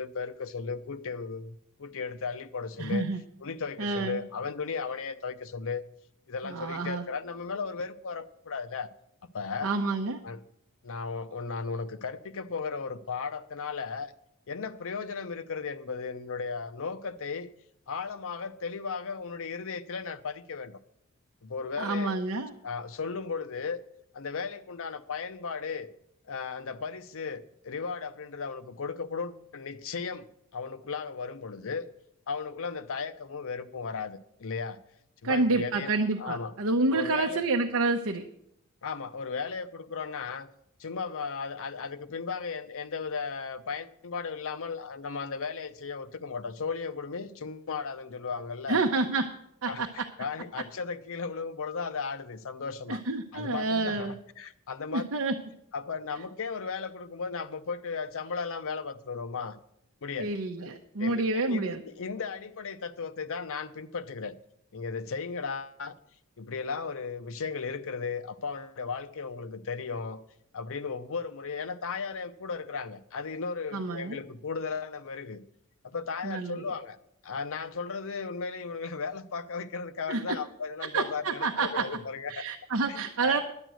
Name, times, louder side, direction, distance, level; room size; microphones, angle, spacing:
voice 1, 0.0-3.1 3.4-5.8 6.3-8.9 9.3-9.7 10.2-10.4 10.8-14.1 14.5-17.5 17.9-20.8 21.4-22.2 22.6-23.8 24.1-25.9 26.2-30.3 30.5-31.9 32.3-34.8 35.2-35.9 36.2-36.5 36.9-37.4 38.8-40.5 40.8-48.8 49.7-53.0 53.3-55.0 55.7-59.6 60.0-60.3 61.0-64.3 64.7-66.0 66.4-70.2 70.5-75.4 75.8-77.0 77.2-82.4 82.9-83.4, left 5 dB, 65° left, 0.7 m, -35 dB
voice 2, 2.8-3.2 3.8-4.2 6.4-7.0 9.6-10.2 21.8-22.5 35.2-38.2 48.7-49.3 49.6-50.1 52.9-54.2 54.9-55.4 60.2-61.8 73.7-74.2 76.2-76.7 80.1-80.4 80.8-81.9 82.3-83.4, right 3 dB, 60° right, 0.8 m, -28 dB
11.0 x 9.1 x 6.3 m
head